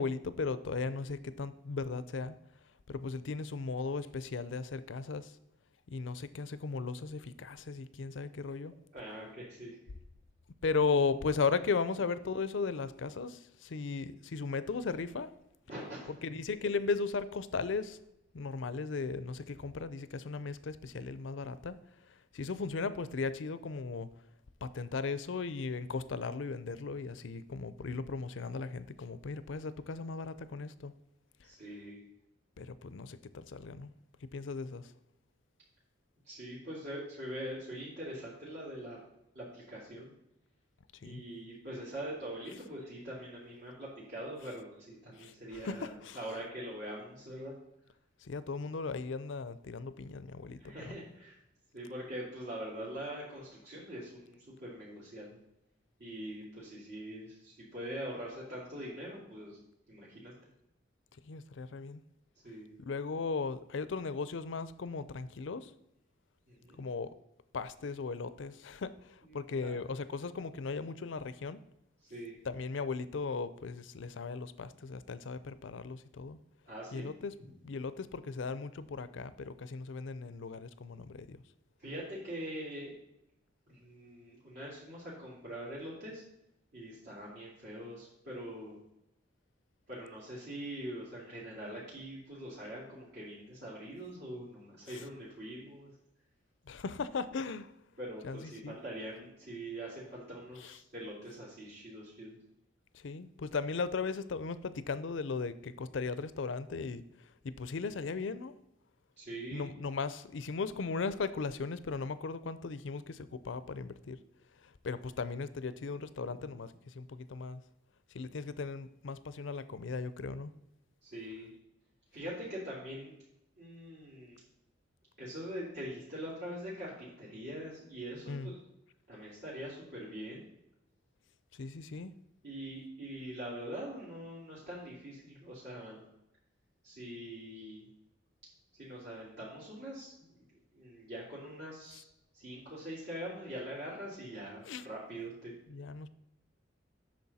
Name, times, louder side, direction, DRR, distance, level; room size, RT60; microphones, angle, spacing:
voice 1, 0.0-2.4 2.9-5.4 5.9-8.7 10.6-15.3 16.2-18.0 18.3-21.8 22.1-24.1 24.6-30.9 32.6-33.9 34.2-34.9 41.0-41.2 45.2-46.2 48.2-50.9 61.2-62.0 62.8-65.7 66.8-67.1 67.5-71.6 72.4-76.4 76.9-77.3 77.6-81.4 94.9-95.0 96.7-97.7 98.2-98.8 100.6-100.8 102.9-108.5 109.5-114.2 114.6-117.6 118.1-120.5 128.3-128.5 131.5-132.1 144.6-144.8 145.7-146.2, left 4 dB, 75° left, 15 dB, 0.5 m, -37 dB
voice 2, 8.7-9.8 15.7-16.1 31.4-32.0 36.2-39.0 39.3-40.1 41.0-47.5 50.6-51.4 51.7-55.4 56.0-59.6 59.9-60.3 62.4-62.8 66.5-66.8 69.3-69.8 72.1-72.4 76.7-77.1 81.8-82.9 83.7-86.2 86.7-88.8 89.9-95.9 98.0-102.4 109.2-109.7 121.0-121.5 122.1-123.2 123.6-124.4 125.2-128.6 129.1-130.5 132.4-136.1 136.8-137.9 138.7-142.0 142.3-145.5, right 1 dB, 60° right, -8 dB, 2.9 m, -43 dB
8.6 x 6.4 x 4.2 m, 0.85 s
head